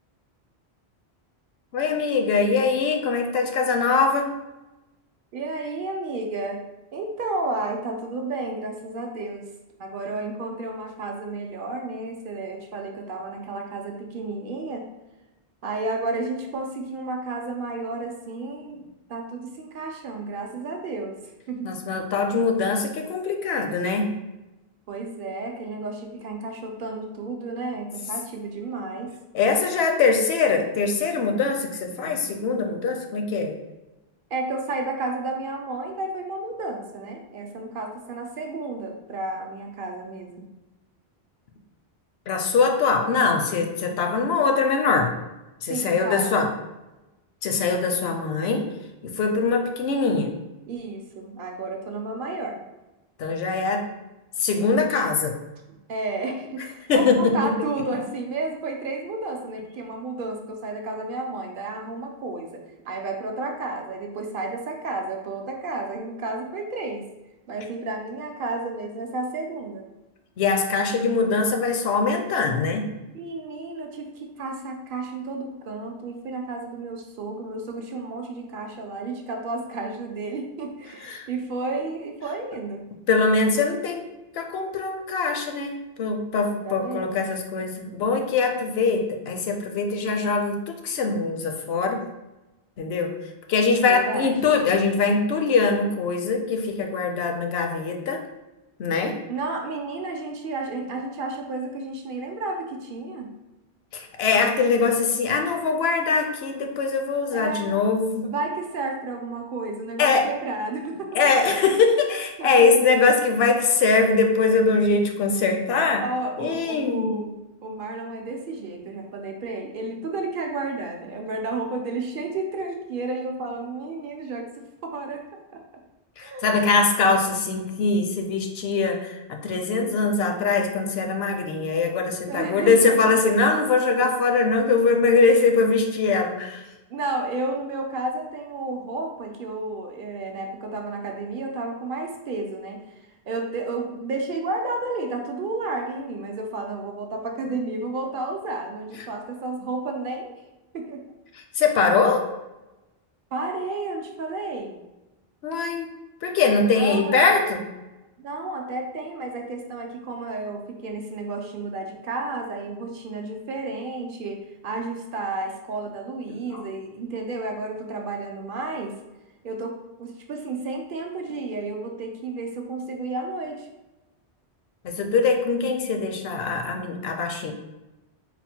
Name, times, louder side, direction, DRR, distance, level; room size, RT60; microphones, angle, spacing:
voice 1, 1.7-4.4 21.6-24.1 29.3-33.6 42.3-45.1 45.6-46.5 47.4-48.7 49.0-50.4 53.2-53.9 54.4-55.4 56.9-57.4 70.4-72.9 81.0-81.3 83.1-84.1 84.4-92.0 92.8-93.1 93.5-98.2 98.8-99.2 103.9-108.3 110.0-110.3 111.1-116.0 116.4-117.2 126.2-136.6 151.3-152.3 155.4-155.9 156.2-157.6 166.3-166.6 174.8-177.5, left 4 dB, 75° left, 4 dB, 0.8 m, -22 dB
voice 2, 5.3-6.6 6.9-9.4 9.8-14.8 15.6-21.2 21.5-21.7 24.9-29.1 34.3-40.5 45.7-46.5 50.7-52.6 55.9-67.0 67.5-69.9 73.1-82.9 86.3-87.2 93.7-94.6 99.3-103.3 107.3-107.7 108.2-111.2 112.4-112.7 116.0-117.4 117.6-124.5 124.8-125.2 125.5-125.6 126.2-126.6 132.3-133.2 136.9-143.0 143.3-150.3 150.7-151.0 153.3-154.8 156.7-157.3 158.2-168.9 169.4-169.7 170.0-173.7, right 3 dB, 60° right, 2 dB, 0.7 m, -32 dB
4.0 x 2.1 x 4.3 m, 1.0 s
omnidirectional pair, 1.1 m